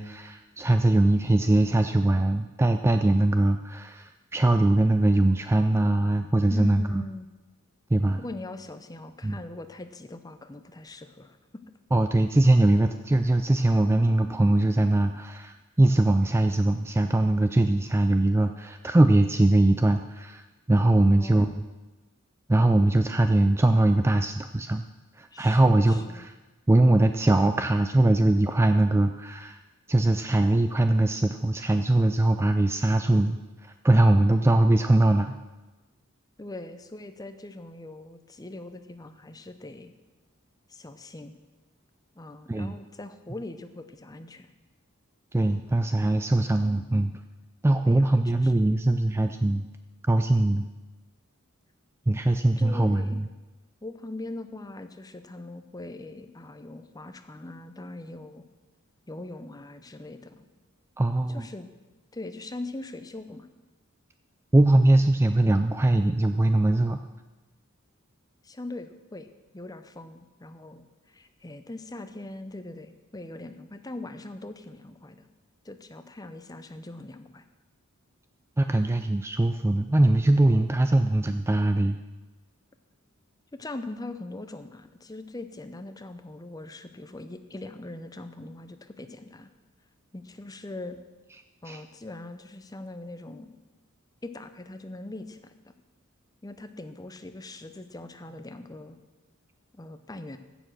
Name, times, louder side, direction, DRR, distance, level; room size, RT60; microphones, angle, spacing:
voice 1, 0.0-7.0 7.9-8.2 9.2-9.4 11.9-21.5 22.5-24.8 25.2-26.2 26.7-29.6 29.9-35.4 42.5-42.7 45.3-47.1 47.6-49.6 50.1-50.7 52.1-53.3 61.0-61.5 64.5-67.0 78.6-82.0 91.7-91.8, right 1 dB, 10° right, 8 dB, 0.3 m, -22 dB
voice 2, 6.5-7.3 8.2-11.6 21.2-21.6 25.3-26.3 36.4-39.9 40.7-41.4 42.1-44.5 47.9-48.5 52.6-53.3 53.8-58.5 59.1-60.4 61.3-61.7 62.1-63.5 68.4-69.3 69.5-75.3 75.6-77.4 83.5-89.5 90.1-91.0 91.6-93.5 94.2-95.7 96.4-99.0 99.7-100.4, left 2 dB, 15° left, 9 dB, 0.7 m, -41 dB
15.5 x 7.1 x 6.1 m, 1.2 s
head